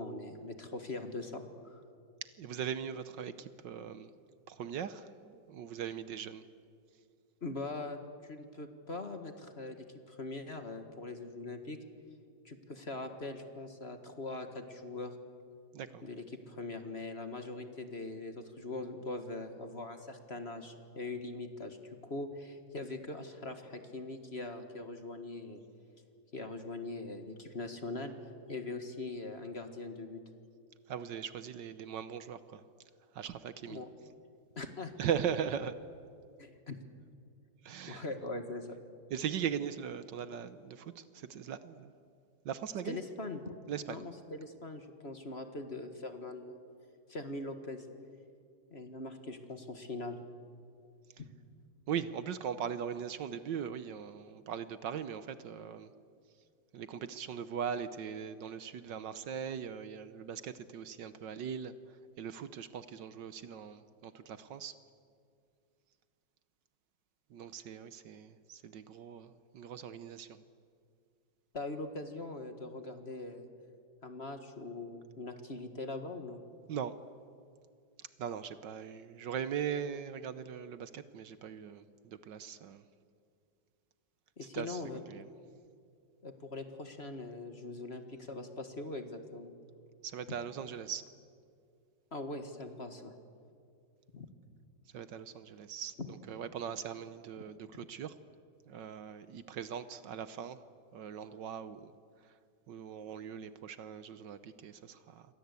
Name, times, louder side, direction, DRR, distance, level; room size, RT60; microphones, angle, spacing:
voice 1, 0.0-1.8 7.4-11.8 12.5-15.2 16.0-25.6 26.3-28.1 28.5-30.2 33.7-33.9 34.6-34.9 36.4-36.8 37.9-38.8 42.9-43.5 43.9-46.6 47.1-47.9 48.7-50.2 51.2-51.3 71.5-73.5 74.0-76.4 84.4-85.0 86.2-89.5 90.3-90.4 92.1-93.1 94.1-94.3 96.0-96.1, left 2 dB, 35° left, 7 dB, 1.8 m, -42 dB
voice 2, 2.2-4.1 4.5-6.5 15.7-16.0 30.9-32.6 33.1-33.8 35.0-35.8 37.6-38.0 39.1-41.9 42.4-43.0 43.7-44.0 51.9-55.9 56.7-61.7 62.2-64.7 67.3-70.4 76.7-77.0 78.2-82.8 84.5-85.3 90.0-91.0 94.9-98.2 98.7-100.6 100.9-101.9 102.2-102.3 102.7-105.3, right 8 dB, 65° right, 13 dB, 1.5 m, -40 dB
28.0 x 24.0 x 8.3 m, 2.3 s
omnidirectional pair, 2.2 m